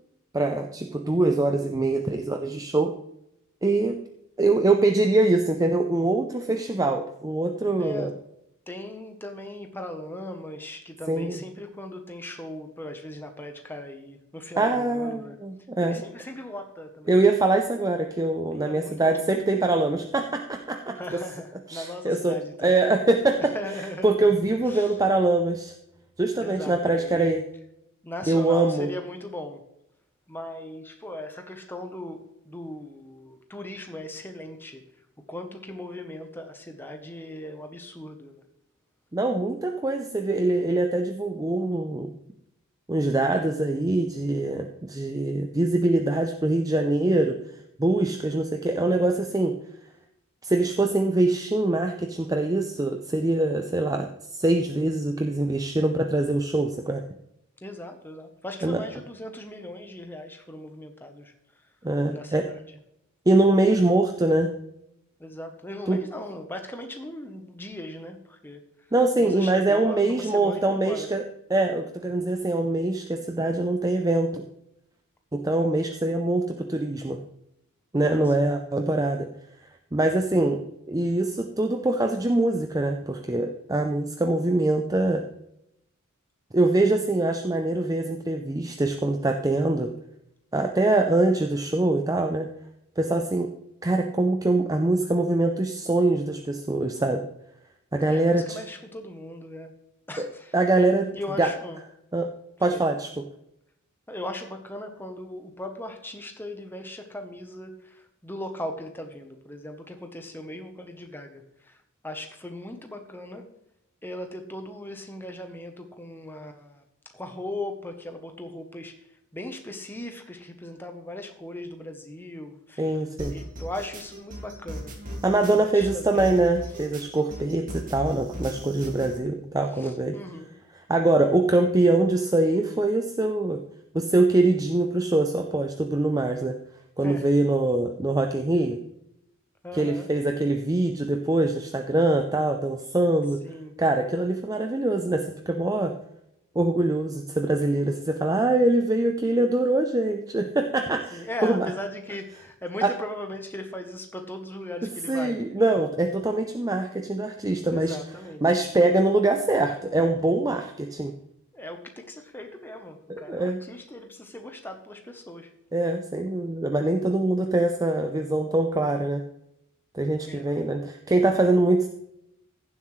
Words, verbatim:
para tipo duas horas e meia, três horas de show. E eu, eu pediria isso, entendeu? Um outro festival, um outro... É, tem também Paralamas, que também Sim. sempre quando tem show, às vezes na Praia de Caraí, no final ah, do ano, é. sempre, sempre lota também. Eu ia falar isso agora, que eu, na minha cidade sempre tem Paralamas. Na nossa eu sou, cidade. Então. É, porque eu vivo vendo Paralamas, justamente Exato. na Praia de Caraí. Nacional eu amo. Seria muito bom. Mas, pô, essa questão do, do turismo é excelente. O quanto que movimenta a cidade é um absurdo, né? Não, muita coisa. Você vê, ele, ele até divulgou um, uns dados aí de, de visibilidade para o Rio de Janeiro, buscas, não sei o que. É um negócio assim, se eles fossem investir em marketing para isso, seria, sei lá, seis vezes o que eles investiram para trazer o show, sabe? Exato, exato. Acho que são mais de duzentos milhões de reais que foram movimentados é, na cidade. É. E num mês morto, né? Exato. E num mês não, praticamente num dias, né? Porque não, sim, mas é um mês morto, é um mês que... É, o que eu tô querendo dizer assim, é um mês que a cidade não tem evento. Então é um mês que seria morto pro turismo, né? Não é a temporada. Mas assim, e isso tudo por causa de música, né? Porque a música movimenta... Eu vejo assim, eu acho maneiro ver as entrevistas quando tá tendo, até antes do show e tal, né? O pessoal assim, cara, como que eu, a música movimenta os sonhos das pessoas, sabe? A galera... A música mexe com todo mundo, né? A galera... Eu acho... ah, pode falar, desculpa. Eu acho bacana quando o próprio artista ele veste a camisa do local que ele tá vindo. Por exemplo, o que aconteceu mesmo com a Lady Gaga. Acho que foi muito bacana ela ter todo esse engajamento com a, com a roupa, que ela botou roupas bem específicas, que representavam várias cores do Brasil. Sim, sim. Eu acho isso muito bacana. A Madonna fez isso também, né? Fez as corpetes e tal, né? Nas cores do Brasil e tal, quando veio. Uhum. Agora, o campeão disso aí foi o seu, o seu queridinho pro show, a sua aposta, o Bruno Mars, né? Quando é. veio no, no Rock in Rio, uhum. que ele fez aquele vídeo depois no Instagram e tal, dançando. Sim. Cara, aquilo ali foi maravilhoso, né? Você fica mó orgulhoso de ser brasileiro. Assim, você fala, ah, ele veio aqui, ele adorou a gente. É, apesar de que é muito a... provavelmente que ele faz isso para todos os lugares que Sim, ele vai. Sim, não, é totalmente marketing do artista, mas, mas pega no lugar certo. É um bom marketing. É o que tem que ser feito mesmo. Cara, é. O artista ele precisa ser gostado pelas pessoas. É, sem dúvida. Mas nem todo mundo tem essa visão tão clara, né? Tem gente que é. vem, né? Quem tá fazendo muito...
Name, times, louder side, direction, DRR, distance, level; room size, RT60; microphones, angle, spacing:
voice 1, 0.3-2.9 3.6-4.0 4.4-8.1 11.1-11.4 14.6-16.0 17.1-21.2 21.7-25.7 26.2-27.4 28.3-28.9 39.1-42.1 42.9-47.4 47.8-49.5 50.4-57.0 58.6-58.8 61.8-62.5 63.3-64.5 65.9-66.0 68.9-71.2 71.5-74.4 75.3-77.2 77.9-79.3 79.9-80.6 80.9-85.2 86.5-89.9 90.5-92.5 93.0-93.5 93.8-97.2 97.9-98.6 100.2-100.3 100.5-101.1 101.4-101.5 102.1-102.3 102.6-103.1 122.8-123.3 125.2-130.2 130.7-133.6 133.9-136.6 137.0-138.8 139.7-143.4 143.8-145.9 146.6-151.7 152.8-152.9 155.1-158.0 158.4-161.1 163.1-163.6 165.7-169.2 169.9-171.9, right 2 dB, 15° right, 4 dB, 0.5 m, -23 dB
voice 2, 7.8-8.1 8.7-15.4 15.8-17.2 18.5-19.4 21.0-22.7 23.4-24.1 24.7-25.0 26.4-27.3 28.0-29.6 30.3-32.2 32.4-34.8 35.3-38.4 57.6-61.3 62.1-62.5 65.2-68.6 69.2-71.1 78.0-78.2 98.1-99.7 100.1-100.6 101.1-101.8 102.6-102.8 104.1-111.8 112.0-113.5 114.0-116.8 117.1-119.1 119.3-123.0 123.3-124.9 125.4-126.4 129.7-130.5 137.0-137.3 139.6-140.1 143.4-143.7 151.1-155.4 157.7-158.4 160.5-160.7 161.5-165.5 170.2-170.7, left 1 dB, 10° left, 5 dB, 0.8 m, -38 dB
sound 1, 123.2-129.2, equal, 40° right, 2.2 m, -38 dB
15.5 x 7.3 x 3.2 m, 0.81 s
head